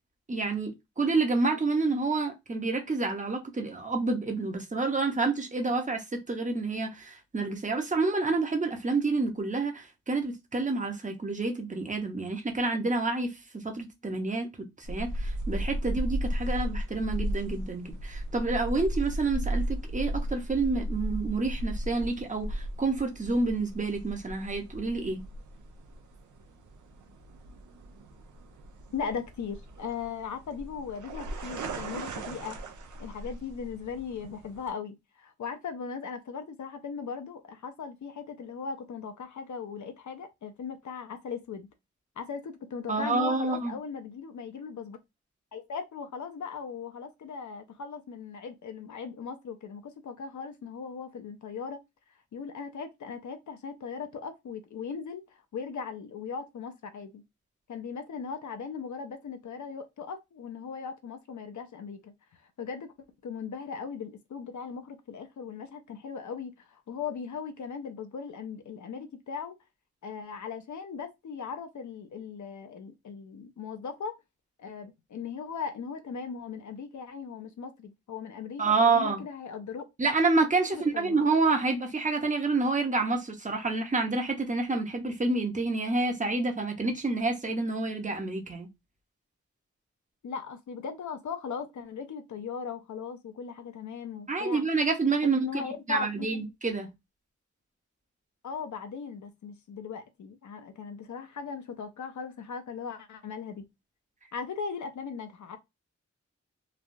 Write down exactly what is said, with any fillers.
يعني كل اللي جمّعته منه إن هو كان بيركّز على علاقة الأب بابنه، بس برضه أنا ما فهمتش إيه دوافع الست غير إن هي نرجسية، بس عمومًا أنا باحب الأفلام دي لإن كلّها كانت بتتكلّم على سيكولوجية البني آدم، يعني إحنا كان عندنا وعي في فترة التمانينات والتسعينات بالحتّة دي، ودي كانت حاجة أنا باحترمها جدًا، جدًا، جدًا. طَب لو أنتِ مثلًا سألتِك إيه أكتر فيلم م مُريح نفسيًا ليكِ أو comfort zone بالنسبة لِك مثلًا، هتقولي لي إيه؟ لا ده كتير، آه عارفة بيبو بيبو وبشير، تيمور وشفيقة، الحاجات دي بالنسبة لي بحبها قوي. وعارفة بالمناسبة أنا افتكرت بصراحة فيلم برضو حصل فيه حتة اللي هو كنت متوقعة حاجة ولقيت حاجة، الفيلم بتاع عسل أسود. عسل أسود كنت متوقعة إن هو خلاص آه. أول ما بتجيله ما يجيله الباسبور هيسافر وخلاص بقى وخلاص كده تخلص من عبء عبء مصر وكده، ما كنتش متوقعة خالص إن هو هو في الطيارة يقول أنا تعبت أنا تعبت عشان الطيارة تقف ويت- وينزل ويرجع ال- ويقعد في مصر عادي. كان بيمثل ان هو تعبان لمجرد بس ان الطياره يق- تقف وان هو يقعد في مصر وما يرجعش امريكا. بجد كنت منبهره قوي بالاسلوب بتاع المخرج في الاخر، والمشهد كان حلو قوي. وهو بيهوي كمان بالباسبور الأم... الامريكي بتاعه، آه علشان بس يعرف ال... ال... ال- الموظفه آه ان هو ان هو تمام، هو من امريكا، يعني هو مش مصري، هو من امريكا، فهم آه. كده هيقدروه لأ، أنا ما كانش في دماغي إن الطياره. هو هيبقى في حاجة تانية غير إن هو يرجع مصر الصراحة، لإن إحنا عندنا حتّة إن إحنا بنحب الفيلم ينتهي نهاية سعيدة، فما كانتش النهاية السعيدة إن هو يرجع أمريكا يعني. لا اصلي بجد هو أصل هو خلاص كان راكب الطياره وخلاص وكل حاجه تمام عادي وبتاع، بقى، أنا جه في دماغي إنه ان ممكن هو يرجع هيرجع يجي. بعدين كده. اه بعدين بس مش دلوقتي، ع- كانت بصراحة حاجة مش متوقعة خالص الحركة اللي هو عملها دي. على فكرة هي دي الأفلام الناجحة.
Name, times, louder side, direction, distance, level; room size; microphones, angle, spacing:
voice 1, 0.3-13.3 13.6-14.5 14.8-25.2 42.9-43.7 78.6-79.2 80.0-88.7 94.3-95.6 95.9-96.9, right 3 dB, 25° right, 0.7 m, -28 dB
sound 1, 14.8-34.7, right 1 dB, 90° right, 0.6 m, -36 dB
voice 2, 28.9-32.6 33.0-41.7 42.2-45.0 45.5-51.8 52.3-57.2 57.7-62.1 62.6-62.9 63.2-69.5 70.0-74.2 74.6-79.8 80.7-81.3 90.2-94.7 95.4-96.3 98.4-103.6 104.3-105.6, left 6 dB, 80° left, 0.5 m, -38 dB
3.2 x 2.3 x 2.5 m
wide cardioid pair, 100°, 29 cm